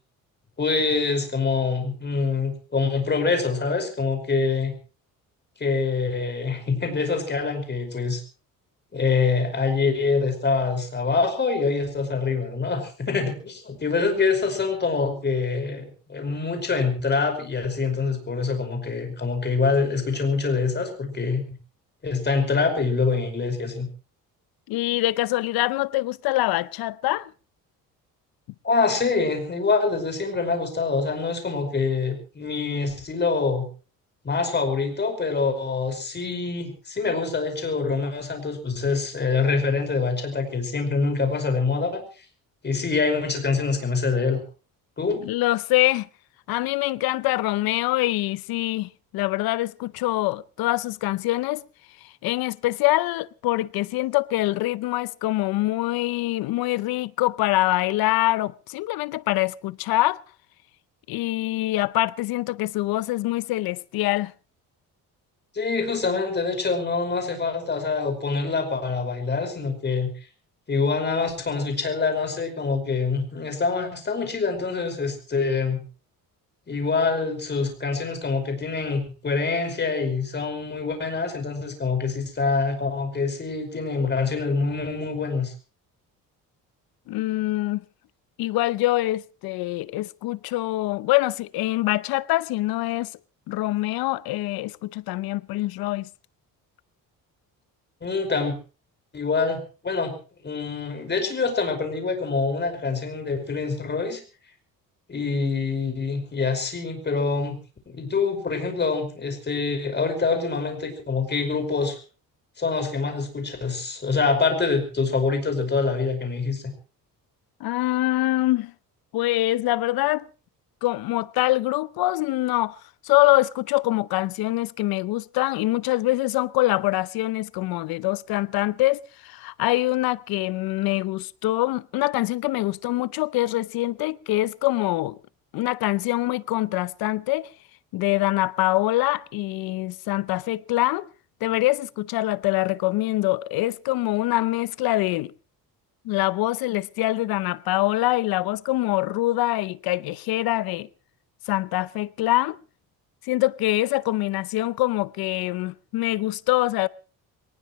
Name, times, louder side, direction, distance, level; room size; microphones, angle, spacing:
voice 1, 0.6-4.8 5.6-8.2 8.9-21.6 22.0-23.9 28.6-33.7 34.2-42.0 42.6-44.4 45.0-45.2 65.5-70.1 70.7-75.8 76.7-85.5 98.0-98.6 99.1-100.2 100.4-104.2 105.1-107.6 107.9-112.0 112.6-116.6, left 4 dB, 30° left, 5.4 m, -25 dB
voice 2, 24.7-27.3 45.2-46.1 46.5-51.6 52.2-60.2 61.1-64.3 87.1-87.8 88.4-93.1 93.5-96.1 117.6-118.7 119.1-120.3 120.8-122.8 123.0-135.2 135.5-137.5 137.9-141.1 141.4-145.3 146.0-150.9 151.5-152.6 153.2-156.9, left 18 dB, 85° left, 0.7 m, -24 dB
23.0 x 19.0 x 3.1 m
cardioid pair, 115°, 36 cm